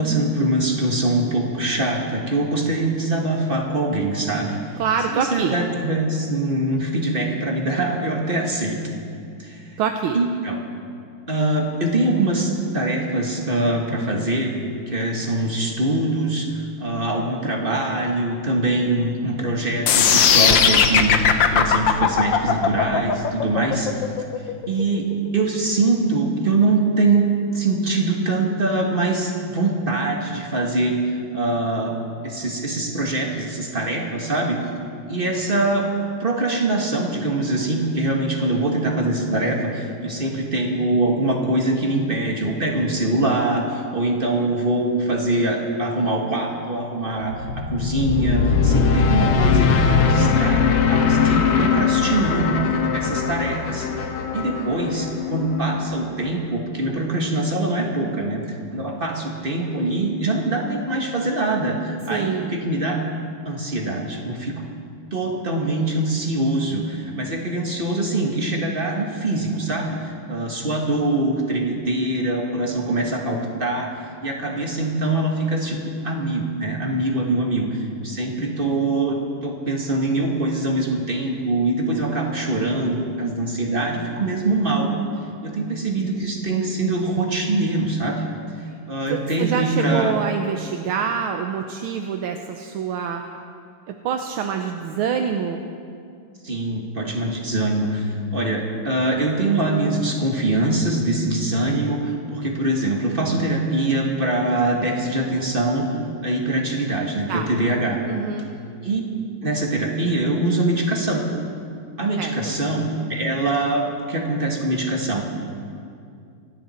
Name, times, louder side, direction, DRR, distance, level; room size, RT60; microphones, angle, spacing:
voice 1, 0.0-4.5 5.1-8.8 9.4-9.6 10.1-10.6 11.3-14.5 14.9-16.5 16.8-23.9 24.7-31.0 31.3-32.0 32.2-34.6 35.1-35.9 36.2-53.9 54.3-58.4 58.7-63.0 63.4-64.6 65.1-70.0 70.3-73.9 74.2-75.8 76.0-79.2 79.4-84.9 85.4-88.2 88.9-90.2 96.4-106.0 106.2-108.0 108.8-109.0 109.4-111.3 112.0-115.2, right 2 dB, 25° right, 0 dB, 1.5 m, -23 dB
voice 2, 4.8-5.6 9.8-10.2 62.1-62.5 88.7-88.8 89.1-93.2 93.9-95.6 107.3-107.5 108.1-108.5 112.2-112.6, right 7 dB, 75° right, 4 dB, 1.6 m, -26 dB
sound 1, 19.9-25.9, left 7 dB, 65° left, 1.5 m, -18 dB
sound 2, 47.2-56.3, left 6 dB, 85° left, 2.1 m, -20 dB
26.0 x 11.0 x 4.3 m, 2.4 s
omnidirectional pair, 2.4 m